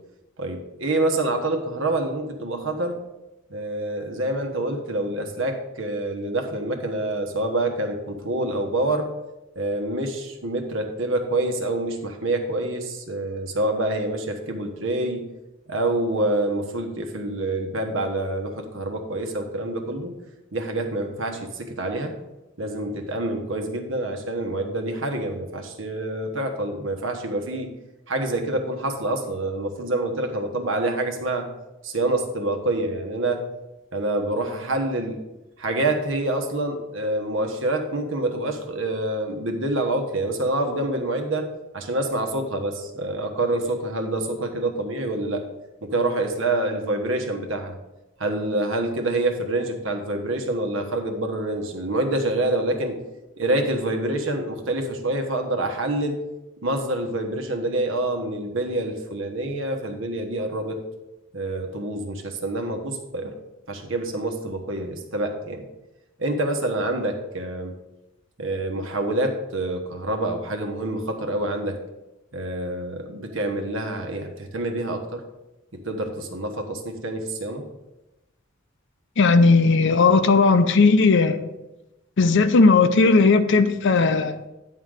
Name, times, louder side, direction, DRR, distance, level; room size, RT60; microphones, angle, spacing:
voice 1, 0.4-3.0 3.5-9.1 9.5-15.3 15.7-20.1 20.5-22.1 22.6-27.7 28.1-31.5 31.8-33.5 33.9-35.2 35.6-41.5 41.7-45.5 45.8-47.8 48.2-53.0 53.4-56.2 56.6-60.8 61.3-63.4 63.7-65.6 66.2-67.7 68.4-71.8 72.3-75.2 75.7-77.6, right 2 dB, 70° right, 4 dB, 1.2 m, -26 dB
voice 2, 79.2-81.5 82.2-84.4, left 4 dB, 65° left, 11 dB, 0.6 m, -17 dB
10.0 x 3.8 x 6.4 m, 0.99 s
head